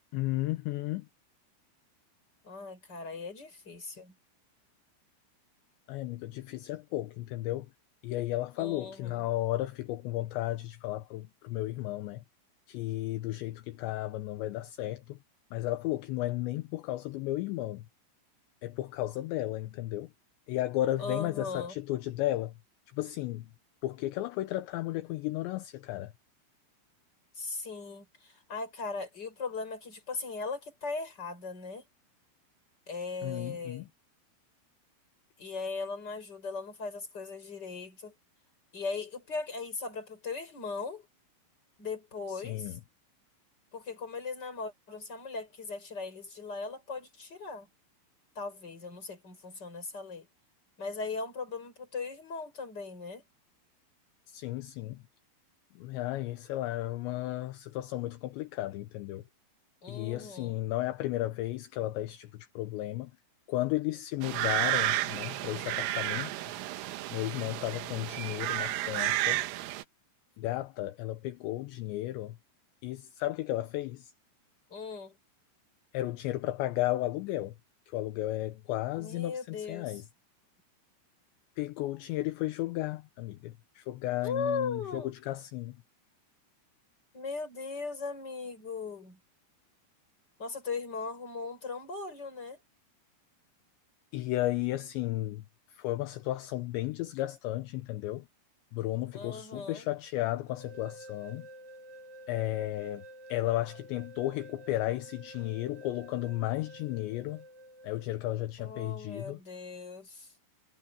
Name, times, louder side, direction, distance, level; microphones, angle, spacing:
voice 1, 0.1-1.1 5.9-7.7 8.0-12.2 12.7-15.2 15.5-17.9 18.6-20.1 20.5-22.5 22.9-23.5 23.8-26.1 33.2-33.9 42.3-42.8 54.3-55.0 55.8-59.2 59.9-63.1 63.5-66.3 67.1-69.4 70.4-72.4 72.8-74.1 75.9-77.5 77.9-80.0 81.6-85.8 94.1-95.4 95.7-98.3 98.7-101.5 102.3-103.0 103.3-107.4 107.8-109.4, left 15 dB, 75° left, 2.9 m, -34 dB
voice 2, 2.4-4.1 8.6-9.3 21.0-21.7 27.3-31.9 32.9-33.9 35.4-38.1 38.7-41.1 41.8-42.8 43.7-47.7 48.4-50.3 50.8-53.2 59.8-60.5 74.7-75.2 79.0-80.0 84.2-85.1 87.1-89.2 90.4-92.6 99.1-99.9 108.6-110.3, left 4 dB, 20° left, 6.1 m, -38 dB
sound 1, 64.2-69.8, right 15 dB, 85° right, 3.8 m, -32 dB
sound 2, 100.5-108.1, right 1 dB, 35° right, 1.7 m, -50 dB
omnidirectional pair, 5.8 m